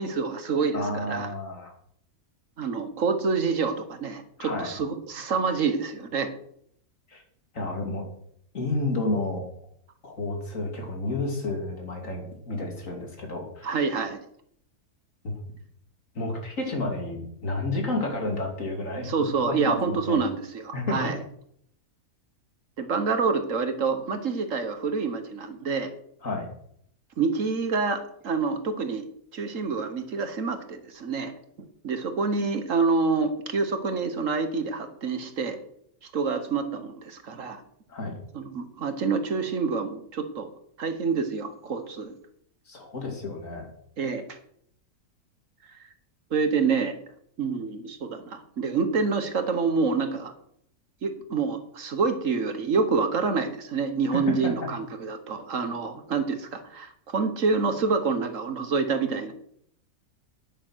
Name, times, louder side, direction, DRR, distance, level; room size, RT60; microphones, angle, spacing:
voice 1, 0.0-1.3 2.6-6.3 13.6-14.2 19.0-21.2 22.8-25.9 27.2-29.1 29.3-31.3 31.6-35.6 36.0-37.6 38.3-40.5 40.8-42.1 44.0-44.4 45.7-45.8 46.3-47.0 47.4-50.3 51.0-59.3, right 4 dB, 60° right, 8 dB, 1.5 m, -27 dB
voice 2, 0.7-1.7 4.4-4.7 7.1-7.2 7.5-8.0 8.5-9.4 10.0-13.8 15.2-15.3 16.1-19.1 19.5-20.2 20.7-21.1 26.2-26.5 37.9-38.2 42.7-43.6 54.1-54.7, left 2 dB, 60° left, 1 dB, 3.0 m, -31 dB
10.0 x 8.8 x 6.3 m, 0.68 s
omnidirectional pair, 1.6 m